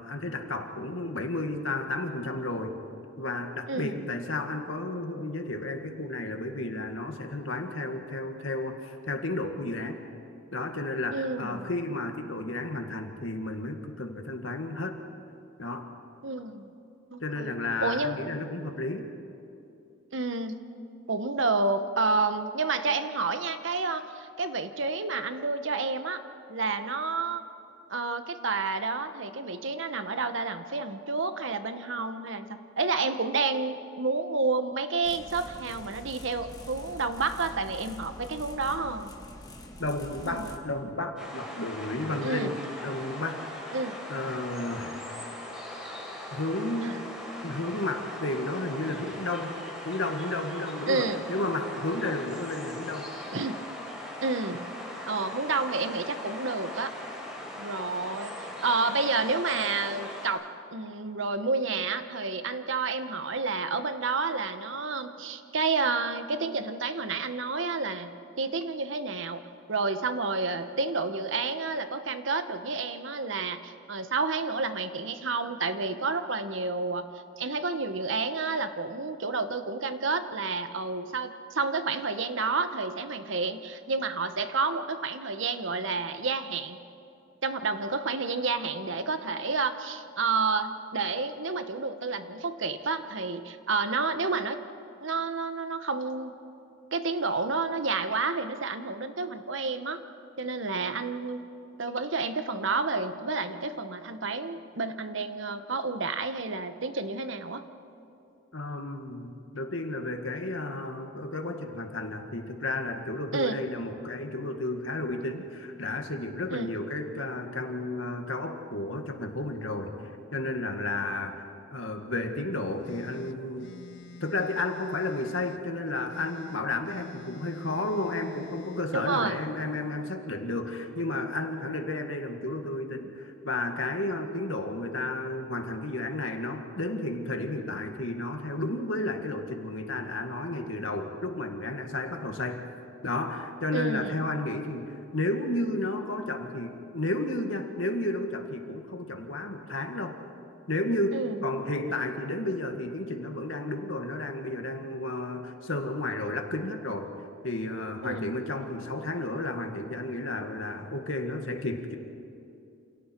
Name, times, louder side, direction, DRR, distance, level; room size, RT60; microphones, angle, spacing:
voice 1, 0.0-2.8 3.2-10.0 10.5-15.0 15.6-15.9 17.2-19.1 39.8-42.5 42.8-43.4 44.1-45.0 46.3-47.0 47.4-49.6 49.8-53.1 108.5-119.9 120.3-121.4 121.7-123.8 124.2-142.6 143.0-150.2 150.7-157.1 157.4-162.0, left 2 dB, 75° left, 5 dB, 1.9 m, -32 dB
voice 2, 3.7-4.0 11.1-11.7 16.2-16.7 17.1-17.5 17.8-18.2 20.1-20.5 21.1-26.2 26.5-27.4 27.9-32.5 32.8-39.1 40.2-40.5 42.2-42.5 43.7-43.9 46.8-47.0 50.9-51.3 53.3-53.6 54.2-54.7 55.1-56.9 57.6-68.1 68.4-69.4 69.7-77.1 77.4-86.8 87.4-94.6 95.0-96.3 96.9-100.0 100.4-101.4 101.8-107.6 113.3-113.6 116.5-116.7 128.9-129.4 143.7-144.2 151.1-151.3 158.0-158.3, right 3 dB, 70° right, 10 dB, 1.1 m, -30 dB
sound 1, 35.0-40.6, left 1 dB, 20° left, 1.8 m, -45 dB
sound 2, 41.2-60.3, left 1 dB, 5° right, 5.4 m, -40 dB
sound 3, 122.8-125.6 126.1-128.9, left 3 dB, 60° left, 0.6 m, -46 dB
28.5 x 28.5 x 4.6 m, 2.7 s
head